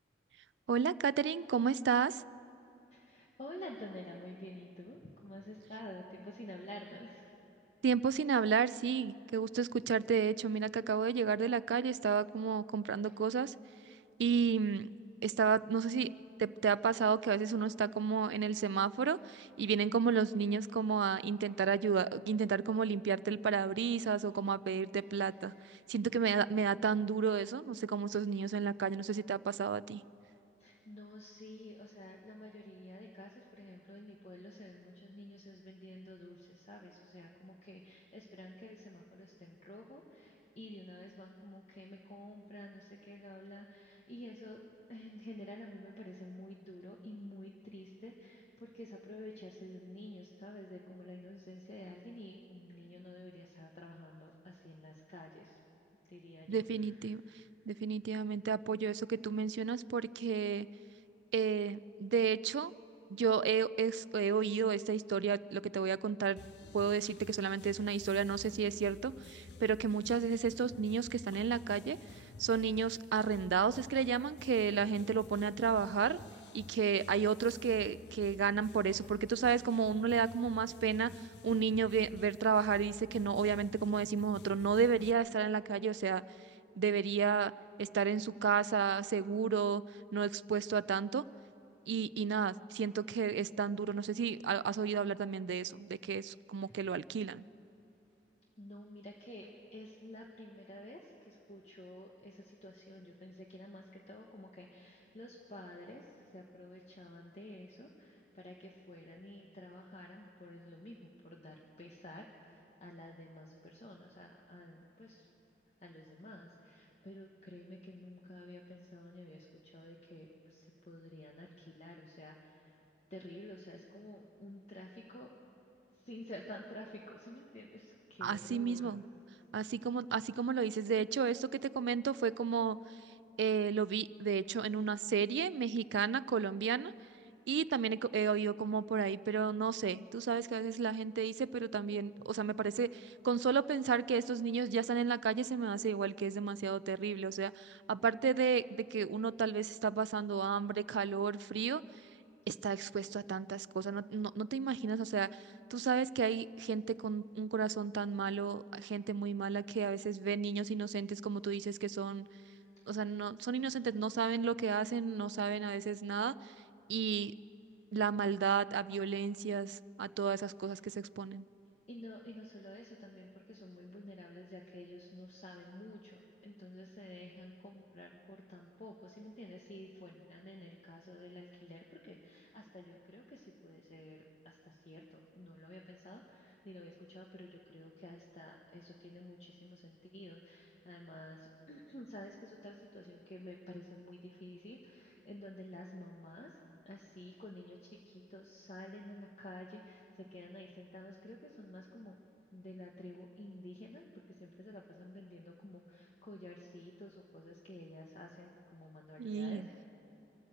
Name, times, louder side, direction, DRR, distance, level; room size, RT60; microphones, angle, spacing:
voice 1, 0.7-2.2 7.8-13.5 14.2-14.9 15.2-16.1 16.4-25.5 25.9-30.0 56.5-57.2 57.7-60.7 61.3-62.7 63.1-66.4 66.7-72.0 72.4-76.2 76.5-81.1 81.4-86.2 86.8-87.5 87.8-89.8 90.1-91.2 91.9-97.4 128.2-129.0 129.5-132.8 133.4-136.9 137.5-151.8 152.5-155.3 155.7-162.3 162.9-166.3 166.9-167.3 167.9-171.4 209.2-209.7, right 6 dB, 90° right, 19 dB, 0.4 m, -32 dB
voice 2, 2.9-7.3 19.0-19.2 25.0-25.9 26.3-26.4 30.6-44.6 44.9-55.6 56.1-57.5 71.3-71.4 93.9-94.0 96.6-96.9 98.6-115.3 115.8-122.8 123.1-125.3 125.9-129.0 129.4-129.5 148.0-148.1 148.4-148.6 162.5-163.0 170.6-170.8 171.9-202.2 202.5-209.8, left 1 dB, 40° left, 0 dB, 1.2 m, -51 dB
sound 1, 66.4-85.1, left 4 dB, 80° left, 0.5 m, -53 dB
25.0 x 13.0 x 7.9 m, 2.8 s
head